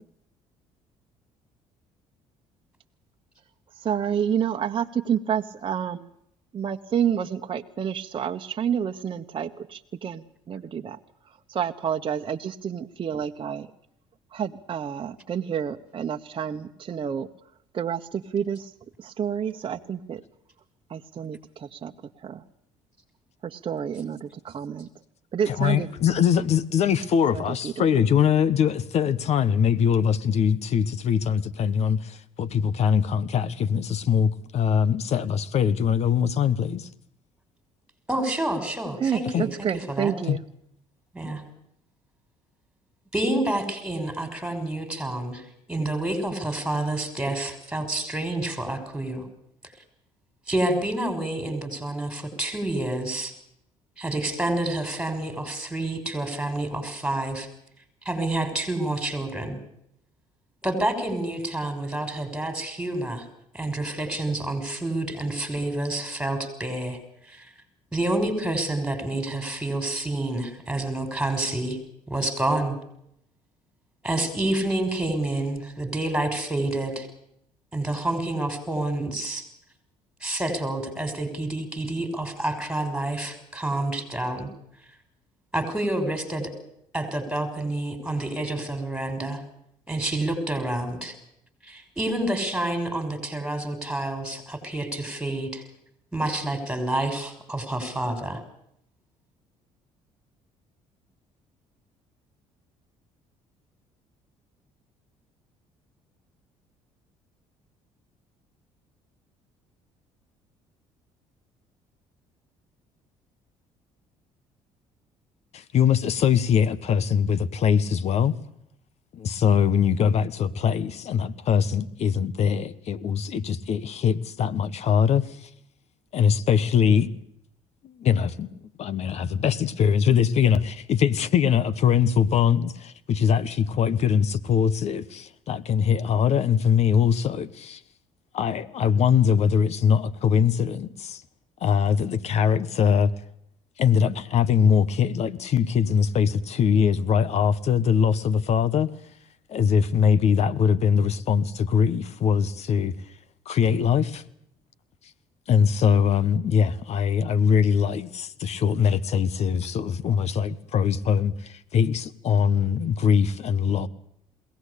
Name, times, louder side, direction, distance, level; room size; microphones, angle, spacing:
voice 1, 3.8-6.1 6.5-11.0 11.5-13.7 14.3-17.3 17.7-18.7 19.0-20.2 20.9-21.9 22.2-22.4 23.4-24.9 25.3-25.9 27.3-27.7 39.0-40.4, right 8 dB, 40° right, 1.1 m, -29 dB
voice 2, 25.5-36.9 39.3-39.5 40.3-40.4 115.5-118.4 119.1-125.5 126.1-127.1 127.8-128.5 128.8-137.8 138.3-141.2 141.6-143.1 143.8-148.9 149.5-152.9 153.4-154.2 155.5-163.9, left 7 dB, 60° left, 1.5 m, -22 dB
voice 3, 38.1-40.1 41.1-41.4 43.1-45.4 45.7-49.3 50.5-53.3 54.0-57.5 58.0-59.6 60.6-63.3 63.5-67.0 67.3-67.5 67.9-71.8 72.1-72.8 74.0-77.1 77.7-79.4 80.2-84.5 85.5-86.5 86.9-89.4 89.9-91.1 91.6-95.6 96.1-98.4, right 1 dB, 5° right, 6.2 m, -28 dB
22.5 x 17.5 x 8.5 m
supercardioid pair, 85°, 13 cm